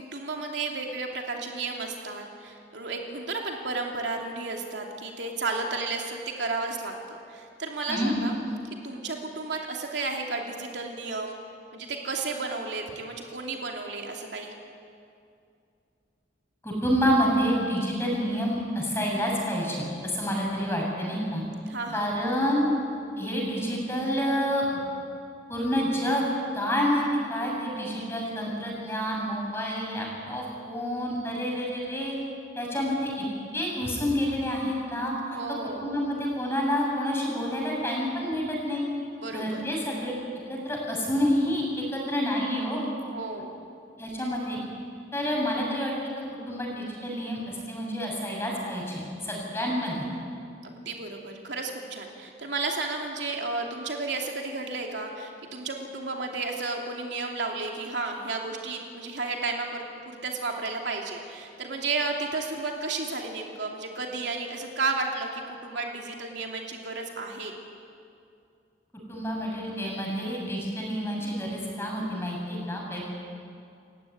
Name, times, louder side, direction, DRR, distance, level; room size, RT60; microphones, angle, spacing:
voice 1, 0.0-8.3 8.8-11.4 11.7-14.6 21.7-22.0 35.3-35.9 39.1-39.6 43.1-43.5 50.6-67.5, right 3 dB, 75° right, 1 dB, 2.8 m, -33 dB
voice 2, 16.6-21.4 21.9-22.7 23.2-24.8 25.5-26.2 26.5-32.1 32.6-33.2 33.5-35.1 35.8-38.8 39.3-40.1 40.5-41.6 41.9-42.9 44.0-44.6 45.1-45.9 46.5-50.1 69.1-73.0, equal, 15° left, -2 dB, 7.0 m, -28 dB
29.0 x 15.5 x 9.5 m, 2.5 s
head